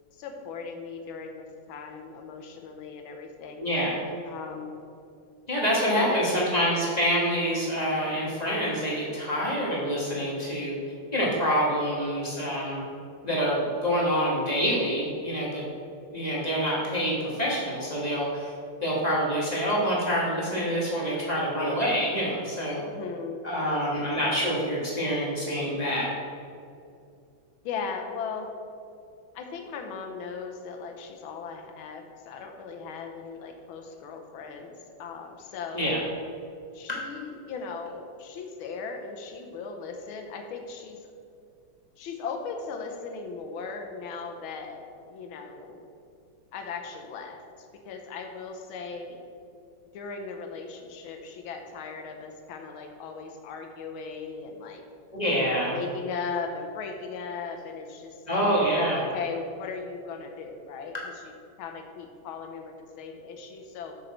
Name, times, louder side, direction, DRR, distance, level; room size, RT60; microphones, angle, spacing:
voice 1, 0.2-4.8 5.8-6.4 22.8-23.9 27.6-28.5 29.3-34.7 35.0-35.9 36.7-41.1 42.0-45.8 46.5-47.4 47.7-49.2 49.9-54.8 55.4-61.3 61.6-64.0, left 5 dB, 90° left, 3 dB, 1.6 m, -38 dB
voice 2, 3.6-3.9 5.5-10.7 11.1-12.8 13.2-15.6 16.1-18.5 18.8-22.8 23.4-26.1 35.7-36.0 55.1-55.8 58.3-59.1, equal, 20° left, -5 dB, 1.5 m, -26 dB
6.7 x 6.5 x 4.3 m, 2.5 s
omnidirectional pair, 2.2 m